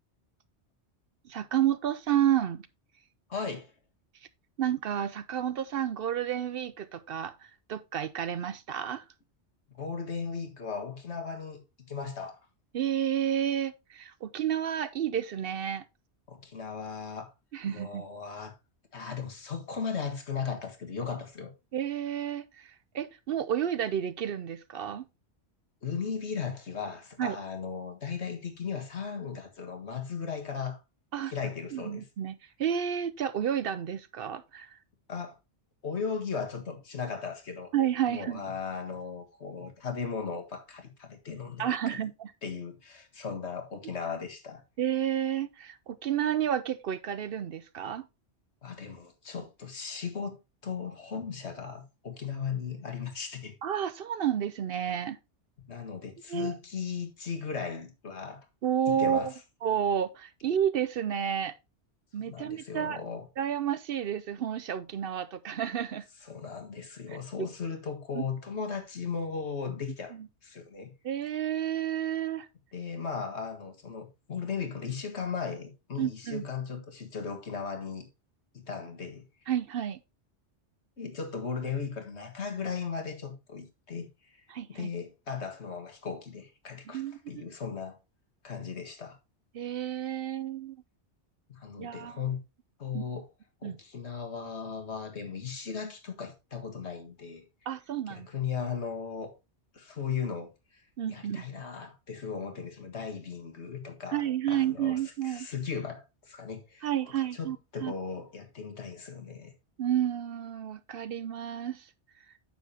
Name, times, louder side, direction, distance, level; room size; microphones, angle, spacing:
voice 1, 1.2-2.7 4.6-9.0 12.7-15.9 17.5-18.1 21.7-25.0 27.2-27.4 31.1-31.3 31.7-34.8 37.7-38.4 41.6-42.3 44.8-48.1 53.6-55.2 56.3-56.6 58.6-59.3 59.6-61.5 62.1-63.0 63.4-66.1 67.1-67.5 68.1-68.2 70.2-70.3 71.0-72.5 76.0-76.5 79.5-80.0 84.5-84.9 86.9-87.4 89.5-90.8 91.8-92.3 92.9-93.0 93.6-93.8 97.7-98.3 101.0-101.4 104.1-105.5 106.8-107.9 109.8-111.9, right 10 dB, 65° right, 0.7 m, -31 dB
voice 2, 3.3-3.7 9.8-11.6 11.9-12.4 16.3-17.3 17.7-18.6 18.9-21.5 25.8-30.8 31.3-32.0 35.1-35.4 35.8-37.7 38.1-42.1 42.4-44.6 48.6-50.4 50.6-53.6 55.7-58.5 58.9-59.3 62.3-63.3 66.2-70.2 70.4-70.9 72.7-78.1 78.5-79.2 81.0-84.4 84.7-88.0 88.4-89.2 91.5-92.4 92.8-93.3 93.6-97.5 98.1-99.3 99.7-100.8 101.1-106.9 107.3-109.5, left 6 dB, 70° left, 1.9 m, -37 dB
9.1 x 7.0 x 2.8 m
omnidirectional pair, 1.2 m